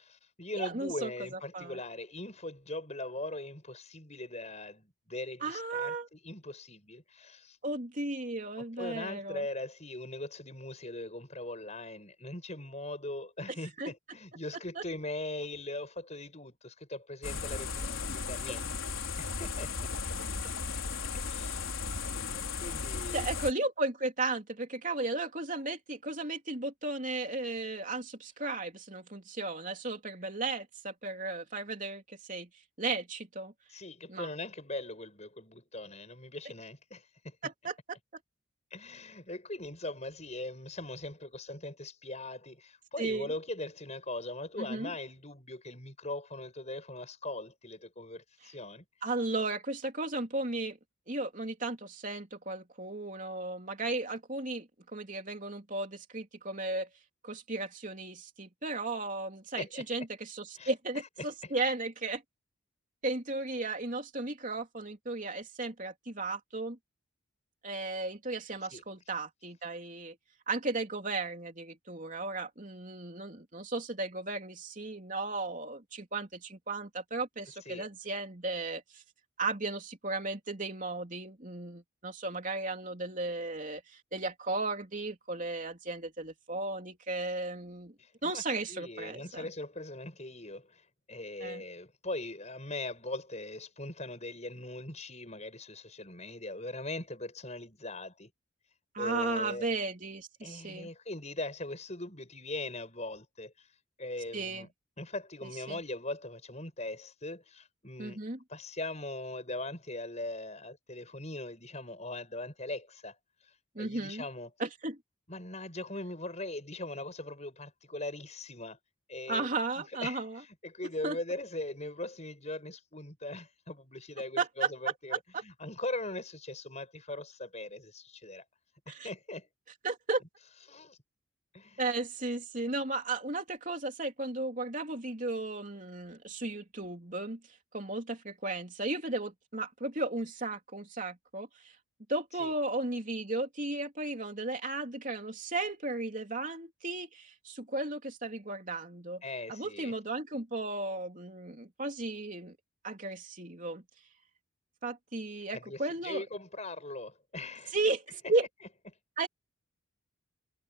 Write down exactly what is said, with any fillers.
Io ne ho Io non so due in cosa particolare: fare. InfoJob lavoro è impossibile da Ah! deregistrarsi, impossibile. Oddio, è O poi un'altra vero. era sì, un negozio di musica dove compravo online. Non c'è modo gli ho scritto email, ho fatto di tutto, ho scritto al Presidente della Repubblica, niente. ceh, Quindi ecco lì è un po' inquietante, perché cavoli allora cosa metti cosa metti il bottone, ehm, unsubscribe se non funziona? È solo per bellezza, per far vedere che sei lecito? Sì, che poi Ma non è neanche bello quel b quel bottone, non mi piace neanche. E quindi insomma sì, ehm, siamo sempre costantemente spiati. Poi Sì. volevo chiederti una cosa, ma tu hai Mh-mh. mai il dubbio che il microfono del tuo telefono ascolti le tue conversazioni? Allora, questa cosa un po' mi io ogni tanto sento qualcuno, magari alcuni, come dire, vengono un po' descritti come cospirazionisti, però sai c'è gente che sostiene sostiene che che in teoria il nostro microfono in teoria è sempre attivato, ehm, in teoria siamo Sì. ascoltati dai anche dai governi addirittura. Ora, mhmm, non non so se dai governi sì, no, cinquanta e cinquanta, però penso che le Sì. aziende abbiano sicuramente dei modi, mhmm, non so, magari hanno delle degli accordi con le aziende telefoniche, mhmm, non sarei Infatti non sorpresa. sarei sorpreso neanche io. Eh. Ehm, poi a me a volte spuntano degli annunci, magari sui social media, veramente personalizzati. Ah, Ehm, vedi, sì, sì. e quindi dai, sai questo dubbio ti viene a volte. Sì. Ehm, infatti con Sì, mia sì. moglie a volte facciamo un test, mhmm, Mh-mh. passiamo davanti al al telefonino e diciamo o a davanti Alexa e gli Mh-mh. diciamo: "Mannaggia come mi vorrei" diciamo una cosa proprio particolarissima, ehm, Ah-ah, ah-ah. e quindi devo vedere se nei prossimi giorni spunta la pubblicità di questa cosa particola ancora non è successo, ma ti farò sapere se succederà. Eh sì, sì. No, ma a un'altra cosa, sai quando guardavo video, mhmm, su YouTube con molta frequenza, io vedevo ma proprio un sacco, un sacco, dopo Sì. ogni video ti apparivano delle ad che erano sempre rilevanti su quello che stavi guardando, Eh a volte in sì. modo anche un po', mhmm, quasi aggressivo. Fatti E ecco ti essi: "Devi quello comprarlo." Sì, sì. Hai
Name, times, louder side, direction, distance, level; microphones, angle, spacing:
voice 1, 0.0-7.6 8.8-19.9 21.1-21.8 22.3-23.3 33.7-37.4 38.7-49.0 59.6-59.8 60.6-61.3 68.7-68.8 77.6-77.9 88.0-88.4 88.7-98.3 99.0-99.6 100.4-104.7 105.0-108.2 108.5-114.5 115.3-118.8 119.1-119.5 119.9-128.4 128.9-129.5 130.7-131.0 131.5-131.8 142.4-142.5 149.2-149.9 155.5-157.8, left 2 dB, 30° left, 6.7 m, -40 dB
voice 2, 0.6-1.8 5.4-6.1 7.6-9.4 13.8-13.9 14.7-14.8 23.1-32.5 32.8-33.5 34.1-34.3 37.4-38.0 43.0-43.3 44.6-44.9 49.0-50.8 51.1-56.9 57.2-62.2 63.0-66.8 67.6-70.1 70.5-79.0 79.4-87.9 88.2-89.5 91.4-91.6 98.9-100.9 104.3-104.7 105.7-105.8 108.0-108.4 113.7-114.2 114.6-115.0 119.3-120.4 121.0-121.1 124.4-124.9 125.3-125.4 128.9-129.1 129.8-130.2 131.8-137.4 137.7-141.7 142.1-149.2 149.5-152.6 152.8-153.8 154.8-156.2 157.7-158.0 158.3-158.5 159.2-159.3, right 2 dB, 35° right, 3.4 m, -35 dB
sound 1, 17.2-23.5, left 4 dB, 70° left, 3.9 m, -35 dB
head